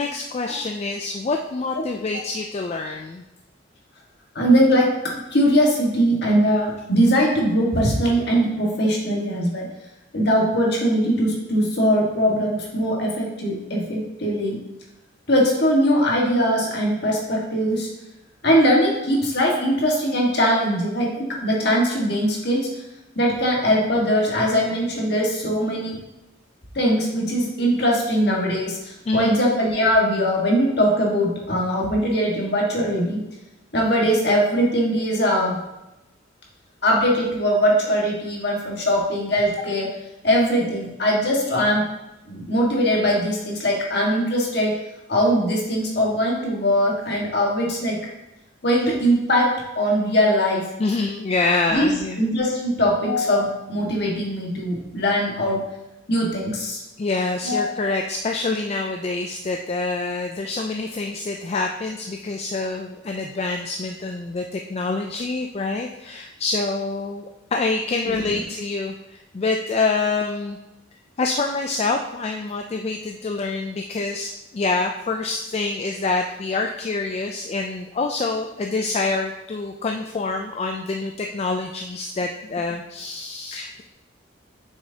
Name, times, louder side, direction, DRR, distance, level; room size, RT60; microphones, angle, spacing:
voice 1, 0.0-3.2 29.1-29.4 50.8-52.2 57.0-70.6 71.2-83.8, left 3 dB, 30° left, 3 dB, 0.3 m, -26 dB
voice 2, 4.4-4.9 5.3-9.7 10.1-14.6 15.3-17.9 18.4-22.7 23.1-26.0 26.8-33.2 33.7-35.6 36.8-39.9 40.2-41.8 42.3-44.7 45.1-48.0 48.6-50.6 51.7-55.6 56.1-56.8 57.4-57.8 68.0-68.3, equal, 55° left, -2 dB, 1.6 m, -21 dB
7.2 x 6.2 x 2.8 m, 0.97 s
head